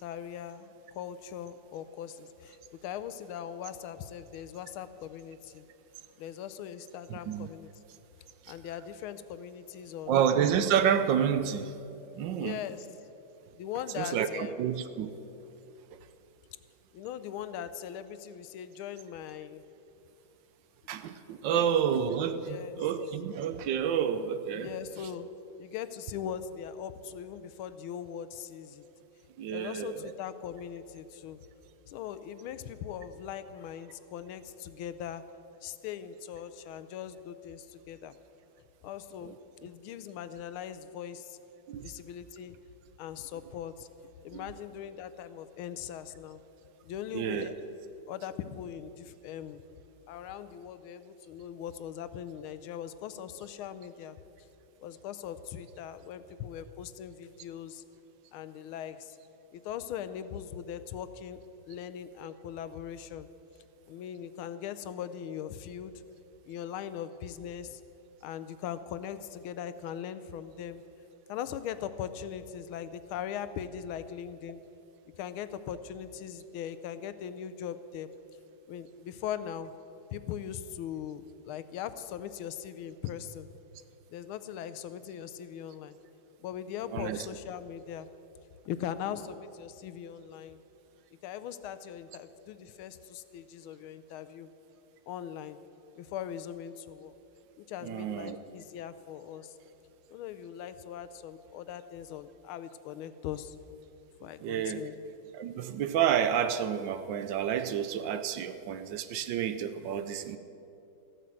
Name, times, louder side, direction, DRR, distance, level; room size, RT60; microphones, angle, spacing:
voice 1, 0.0-5.7 6.2-7.7 8.5-10.1 12.4-12.9 13.6-14.5 16.9-19.6 21.5-21.6 22.4-22.8 24.5-25.3 25.6-28.8 29.5-31.4 31.9-35.2 35.6-38.1 38.8-41.4 41.8-42.6 43.0-43.9 44.2-46.4 46.8-47.5 48.1-49.6 50.1-54.2 54.8-57.8 58.3-59.2 59.5-61.4 61.7-63.3 63.9-65.9 66.5-67.8 68.2-70.8 71.3-74.6 75.2-78.1 78.7-79.7 80.1-83.5 84.1-86.0 86.4-88.1 88.6-90.6 91.2-94.5 95.1-95.6 96.0-97.1 97.6-99.5 100.1-103.6 104.2-105.0, left 9 dB, 80° left, 13 dB, 1.5 m, -40 dB
voice 2, 7.1-7.5 10.1-11.7 12.2-12.6 14.0-15.1 20.9-24.7 29.4-30.1 39.2-39.3 41.7-41.8 44.3-44.4 47.1-47.5 86.9-87.3 97.8-98.4 104.4-104.9 105.3-110.4, right 8 dB, 70° right, 11 dB, 1.2 m, -29 dB
15.0 x 9.3 x 7.6 m, 2.8 s
omnidirectional pair, 2.4 m